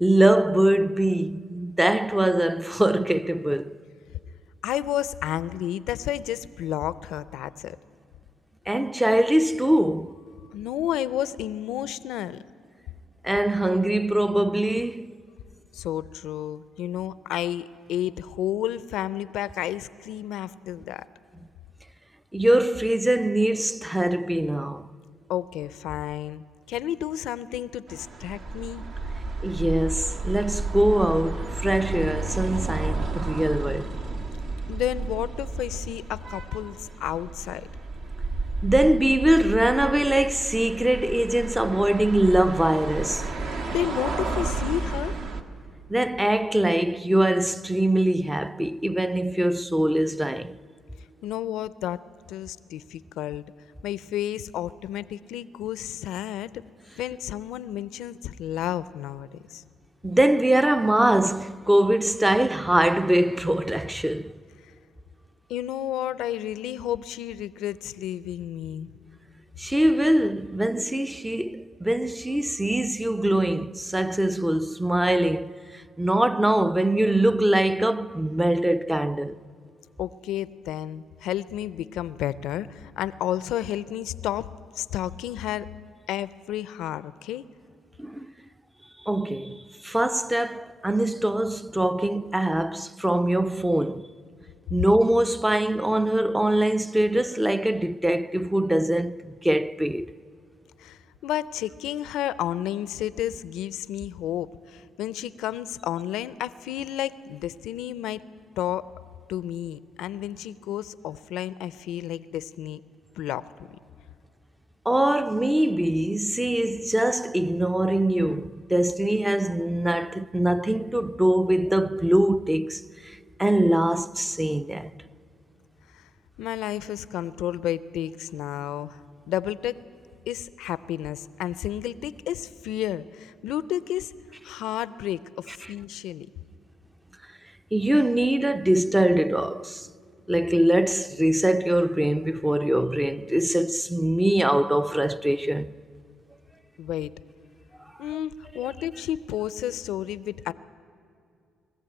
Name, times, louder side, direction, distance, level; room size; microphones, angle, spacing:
voice 1, 0.0-3.8 8.7-10.2 13.2-15.2 22.3-24.9 29.4-34.0 38.6-43.3 45.9-50.6 60.0-64.4 69.6-79.4 88.0-88.3 89.1-94.1 94.7-100.1 114.9-124.9 137.7-139.9 140.3-145.7, right 1 dB, 10° right, 0.4 m, -23 dB
voice 2, 4.6-7.8 10.5-12.4 15.7-21.1 25.3-28.8 34.7-37.7 43.7-45.2 51.2-52.0 52.3-53.4 53.8-56.6 57.0-59.6 64.6-64.7 65.5-69.0 80.0-84.5 84.8-85.7 86.1-87.5 100.8-108.2 108.6-108.9 109.3-112.8 113.2-113.7 125.9-126.0 126.4-129.0 129.3-129.7 130.3-134.1 134.4-136.3 146.8-147.1 148.0-150.5, left 12 dB, 90° left, 0.4 m, -31 dB
sound 1, 27.9-45.4, right 3 dB, 65° right, 1.3 m, -32 dB
20.5 x 14.5 x 8.8 m
cardioid pair, 90°, 0 cm